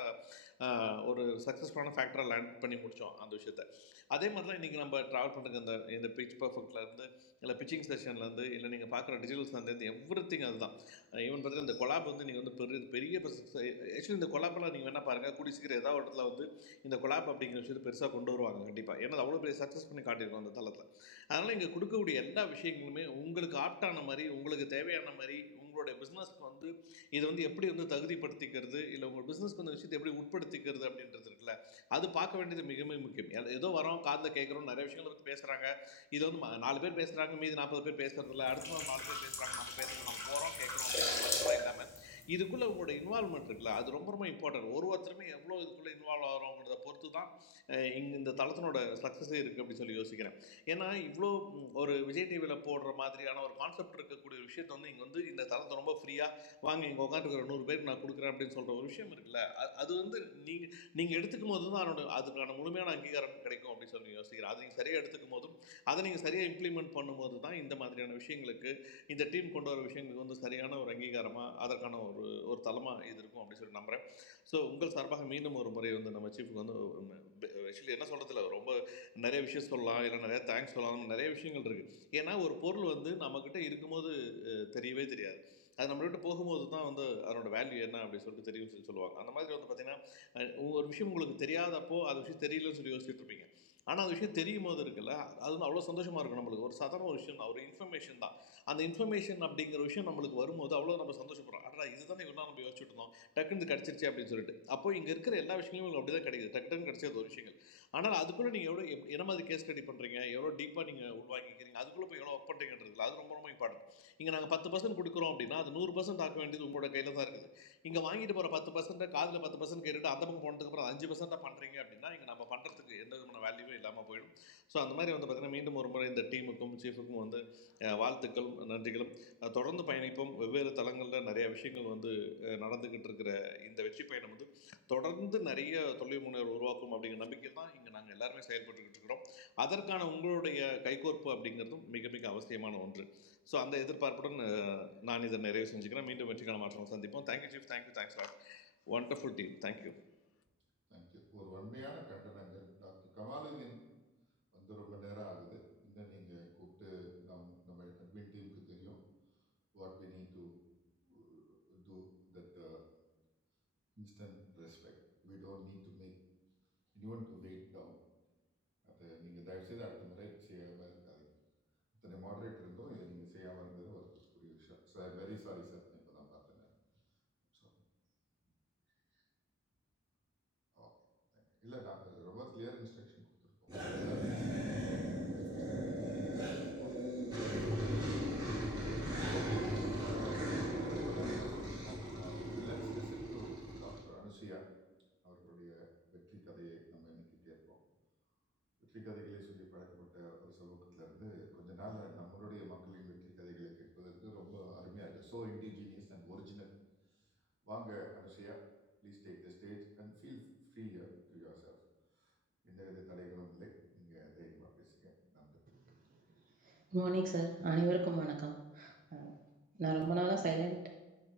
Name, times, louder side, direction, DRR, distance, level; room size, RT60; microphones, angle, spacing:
voice 1, 0.0-7.1 7.4-85.4 85.8-93.5 93.9-143.1 143.5-150.0, left 6 dB, 85° left, 14 dB, 0.4 m, -39 dB
sound 1, 38.3-43.2 43.5-43.7, left 2 dB, 15° left, 0.9 m, -38 dB
voice 2, 150.9-153.8 154.5-159.0 159.7-160.6 161.0-162.8 164.0-164.9 165.2-166.1 166.9-167.9 168.8-171.2 172.0-176.7 180.7-180.9 181.6-183.1 183.6-187.4 188.8-189.6 190.0-194.7 195.2-197.8 198.9-206.7 207.6-208.6 209.0-210.4 210.7-211.7 212.2-212.3 212.6-215.6, equal, 60° right, -3 dB, 1.8 m, -51 dB
sound 2, 183.7-194.0, equal, 20° right, 1.5 m, -38 dB
voice 3, 216.9-219.3 219.8-220.9, right 3 dB, 40° right, 3 dB, 0.5 m, -35 dB
6.4 x 4.9 x 3.5 m, 1.1 s
head